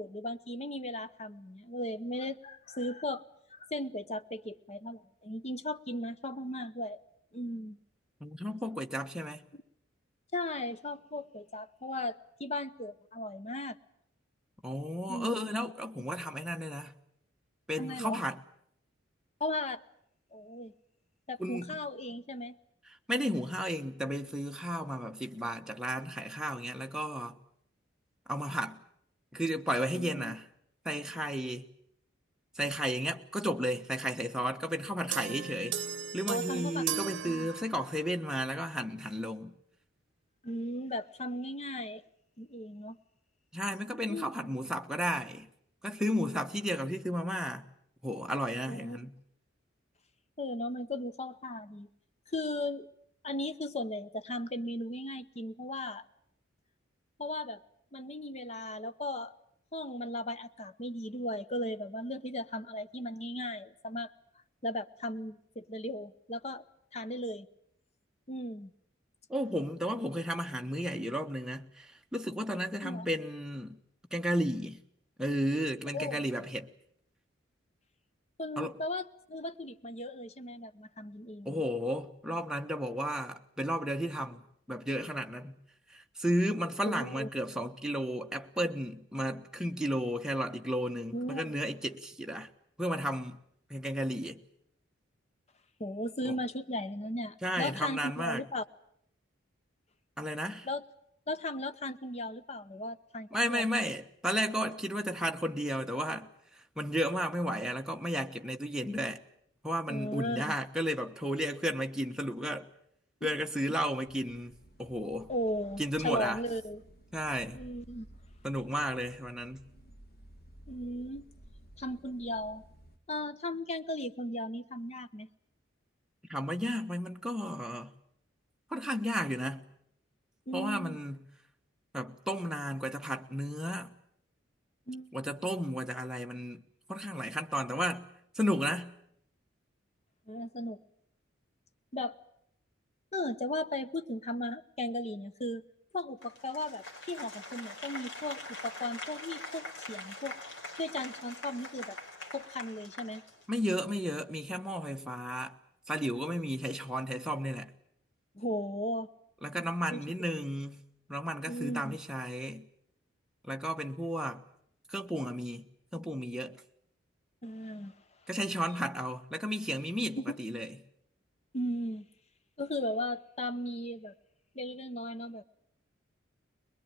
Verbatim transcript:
หรือบางทีไม่มีเวลาทำอย่างเงี้ยก็เลยไม่ได้ซื้อพวกเส้นก๋วยจั๊บไปเก็บไว้เท่าไหร่แต่จริงๆชอบกินนะชอบมากๆด้วยอืมผมชอบพวกก๋วยจั๊บใช่ไหมใช่ชอบพวกก๋วยจั๊บเพราะว่าที่บ้านเกิดอร่อยมากอ๋ออืเออเออแล้วมแล้วผมก็ทำไอ้นั่นด้วยนะเป็นทำไมเหรอข้าวผัดเพราะว่าโอ้ยแบบคุณหุงข้าวเองใช่ไหมไม่ได้หุงข้าวเองแต่ไปซื้อข้าวมาแบบสิบบาทจากร้านขายข้าวอย่างเงี้ยแล้วก็เอามาผัดคือจะปล่อยไว้ให้อืเย็นนะมใส่ไข่ใส่ไข่อย่างเงี้ยก็จบเลยใส่ไข่ใส่ซอสก็เป็นข้าวผัดไข่เฉยๆหรือบางทีโอ้ทำข้าวผัดก็ไปซื้อไส้กรอกเซเว่นมาแล้วก็หั่นหั่นลง อืมแบบทำง่ายๆกินเองเนาะใช่มันก็เป็นอืมข้าวผัดหมูสับก็ได้ก็ซื้อหมูสับที่เดียวกับที่ซื้อมาม่าโหอร่อยนะอย่างนั้นเออเนาะมันก็ดูเข้าท่าดีคืออันนี้คือส่วนใหญ่จะทำเป็นเมนูง่ายๆกินเพราะว่าเพราะว่าแบบมันไม่มีเวลาแล้วก็ห้องมันระบายอากาศไม่ดีด้วยก็เลยแบบว่าเลือกที่จะทำอะไรที่มันง่ายๆสามารถแล้วแบบทำเสร็จเร็วๆแล้วก็ทานได้เลยอืมโอ้ผมแต่ว่าผมเคยทำอาหารมื้อใหญ่อยู่รอบนึงนะรู้สึกว่าตอนนั้นจะจริงเหรอทำเป็นแกงกะหรี่เออเป็นโอ้แกงกะหรี่แบบเผ็ดคุณเอาแปลว่าซื้อวัตถุดิบมาเยอะเลยใช่ไหมแบบมาทำกินเองโอ้โหรอบนั้นจะบอกว่าเป็นรอบเดียวที่ทำแบบเยอะขนาดนั้นซื้อมันฝโอ้รั่งมาเกือบสองกิโลแอปเปิลมาครึ่งกิโลแครอทอีกโลหนึ่งอืแล้วก็เนื้อมอีกเจ็ดขีดอะเพื่อมาทำเป็นแกงกะหรี่โหซื้อมาชุดใหญ่เลยนะเนี่ยใช่แล้วทานทำคนานมาก เดียวหรือเปล่า อะไรนะแล้วแล้วทำแล้วทานคนเดียวหรือเปล่าหรือว่าทานกับไม่ไม่ไม่เพื่อนตอนแรกก็คิดว่าจะทานคนเดียวแต่ว่ามันเยอะมากไม่ไหวอะแล้วก็ไม่อยากเก็บในตู้เย็นด้วยเพราะว่ามัเอนอุ่นยากอก็เลยแบบโทรเรียกเพื่อนมากินสรุปก็เพื่อนก็ซื้อเหล้ามากินโอ้โหโอ้กินจนฉหมดอ่ะลองเลยใช่อืมสนุกมากเลยวันนั้นอืมทำคนเดียวเอ่อทำแกงกะหรี่คนเดียวนี่ทำยากไหมถามว่ายากไหมมันก็ค่อนข้างยากอยู่นะเพอืมราะว่ามันแบบต้มนานกว่าจะผัดเนื้อ อืมกว่าจะต้มกว่าจะอะไรมันค่อนข้างหลายขั้นตอนแต่ว่าสนุกนะเออสนุกแบบเออจะว่าไปพูดถึงทำมาแกงกะหรี่เนี่ยคือพวกอุปกรณ์ว่าแบบที่หอของคุณเนี่ยต้องมีพวกอุปกรณ์พวกที่พวกเขียงพวกถ้วยจานช้อนส้อมนี่คือแบบครบครันเลยใช่ไหมไม่เยอะไม่เยอะมีแค่หม้อไฟฟ้าสลิ่วก็ไม่มีใช้ช้อนใช้ซ่อมนี่แหละ โหแล้วก็น้ำมันนิดนึงน้ำมันก็อืซื้อตามที่ม ใช้แล้วก็เป็นพวกเครื่องปรุงอะมีเครื่องปรุงมีเยอะอืมก็ใช้ช้อนผัดเอาแล้วก็มีเขียงมีมีดปกติเลยอืมก็คือแบบว่าตามมีแบบเล็กๆน้อยๆเนาะแบบ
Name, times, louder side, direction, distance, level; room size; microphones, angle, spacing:
voice 1, 0.0-3.2 3.5-7.0 7.3-7.8 10.3-13.8 15.1-15.5 17.8-18.2 19.4-19.8 20.3-20.7 21.3-22.6 29.9-30.3 36.3-36.8 37.2-37.5 40.4-42.0 42.4-43.0 44.1-44.5 48.7-49.1 50.4-51.9 52.3-52.9 53.2-56.0 57.2-57.6 57.9-59.3 59.7-64.1 64.6-66.6 66.9-67.5 68.3-68.7 72.8-73.1 75.9-76.2 78.4-81.6 86.8-87.3 91.1-91.5 95.8-98.6 100.6-100.8 101.3-103.7 109.9-110.6 113.2-113.3 115.3-116.8 117.5-118.1 120.7-121.2 121.8-122.6 123.1-125.3 130.5-131.0 134.9-135.1 140.3-140.8 141.9-142.1 143.1-145.6 145.9-150.4 150.8-152.0 152.3-153.2 158.3-159.1 159.9-160.0 161.5-162.0 167.4-167.9 170.2-170.4 171.5-172.0 172.6-174.1 174.5-175.4, left 1 dB, 35° left, 0.9 m, -36 dB
voice 2, 8.2-9.4 14.6-16.9 17.7-18.4 21.4-21.7 23.1-27.4 28.3-28.8 29.3-30.5 30.8-31.7 32.5-35.8 36.1-39.5 43.5-45.5 45.8-47.7 48.0-49.1 69.3-73.8 74.1-74.8 75.2-76.7 78.6-78.8 81.4-84.4 84.7-85.6 85.9-92.5 92.8-93.4 93.7-94.4 96.2-96.3 97.4-98.4 100.2-100.7 103.3-109.2 109.6-112.7 113.2-115.3 115.8-116.4 117.1-117.6 118.4-119.6 126.3-127.9 128.7-129.7 130.5-131.3 131.9-133.9 135.1-136.6 136.9-138.0 138.3-138.9 153.5-155.5 155.9-157.7 159.4-160.8 161.1-162.7 163.4-164.4 164.9-166.6 168.3-170.7, equal, 5° right, 1.2 m, -33 dB
sound 1, 35.1-38.1, right 7 dB, 60° right, 0.9 m, -36 dB
sound 2, 114.0-123.0, right 1 dB, 50° left, 2.3 m, -56 dB
Applause, 146.2-153.8, left 2 dB, 70° left, 4.8 m, -44 dB
22.0 x 21.5 x 9.1 m
head